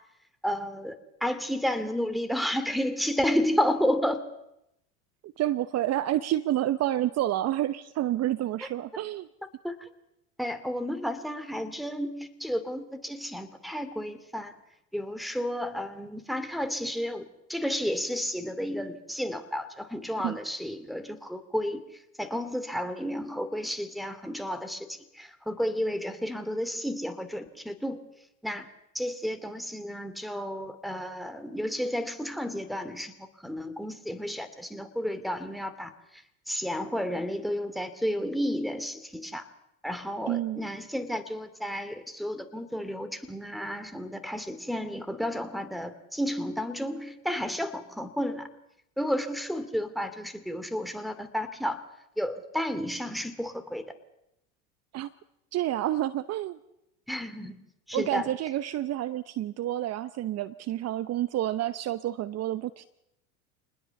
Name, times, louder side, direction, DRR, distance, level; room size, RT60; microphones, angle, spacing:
voice 1, 0.4-4.2 8.6-8.7 9.6-9.9 10.4-14.5 14.9-28.0 28.4-28.7 28.9-39.5 39.8-48.5 49.0-51.8 52.2-53.9 57.1-57.6 57.9-58.3, equal, ahead, 12 dB, 2.8 m, -32 dB
voice 2, 5.2-9.3 20.2-20.4 40.3-40.6 54.9-55.1 55.5-56.6 57.9-62.9, right 13 dB, 40° right, 15 dB, 0.9 m, -29 dB
26.5 x 20.0 x 7.1 m, 0.83 s
hypercardioid pair, 90°, 37 cm